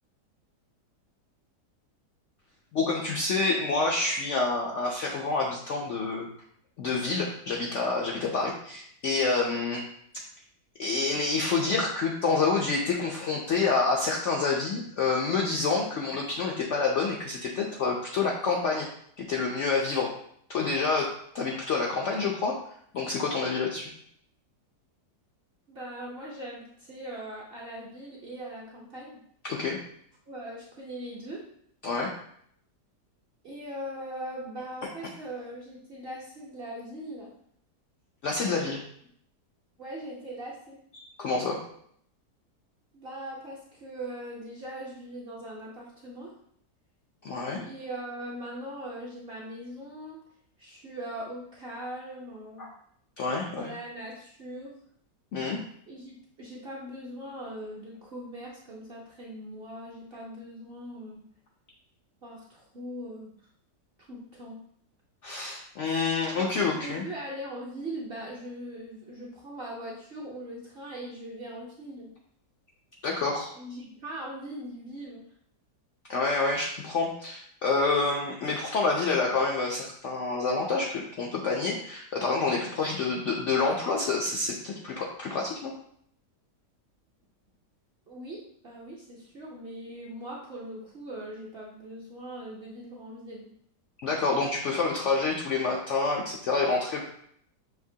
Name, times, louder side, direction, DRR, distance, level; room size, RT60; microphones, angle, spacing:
voice 1, 2.7-6.3 6.8-9.8 10.8-18.9 19.2-20.1 20.5-22.6 22.9-23.8 29.4-29.8 31.8-32.1 38.2-38.8 41.0-41.6 47.2-47.7 52.6-52.7 53.2-53.7 55.3-55.6 65.2-67.0 73.0-73.5 76.1-85.7 94.0-97.0, left 4 dB, 70° left, -1 dB, 0.7 m, -28 dB
voice 2, 25.7-29.2 30.3-31.4 33.4-37.3 39.8-40.8 42.9-46.3 47.5-50.2 50.6-52.7 53.5-54.7 55.9-61.2 62.2-63.3 64.1-64.6 66.4-72.1 73.5-75.3 88.1-93.5, right 1 dB, 50° right, -4 dB, 0.7 m, -40 dB
5.8 x 2.8 x 2.7 m, 0.67 s
omnidirectional pair, 1.8 m